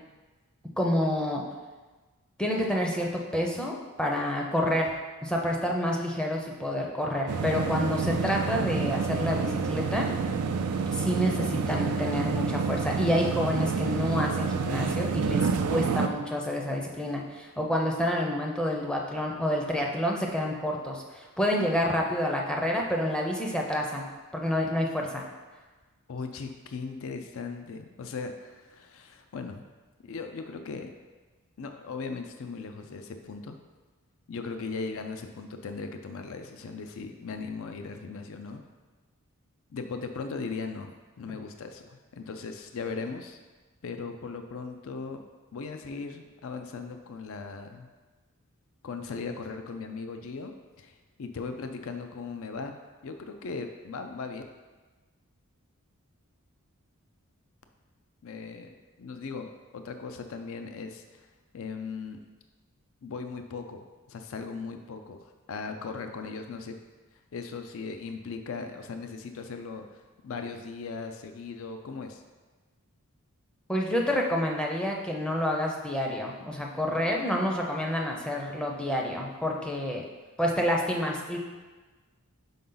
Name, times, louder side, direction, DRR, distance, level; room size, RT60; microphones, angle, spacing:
voice 1, 0.8-1.4 2.4-10.1 10.9-24.1 24.3-25.2 73.7-80.0 80.4-81.4, left 1 dB, 5° left, -1 dB, 0.5 m, -28 dB
sound 1, 7.3-16.1, right 5 dB, 85° right, 0.4 m, -28 dB
voice 2, 26.1-29.7 30.0-30.9 31.6-33.6 34.3-38.6 39.7-43.4 43.8-45.2 45.5-47.9 48.8-52.7 53.0-54.4 58.2-59.5 59.7-61.3 61.5-62.2 63.0-66.8 67.3-72.2, left 4 dB, 65° left, 6 dB, 0.4 m, -38 dB
5.4 x 4.7 x 3.8 m, 1.3 s
head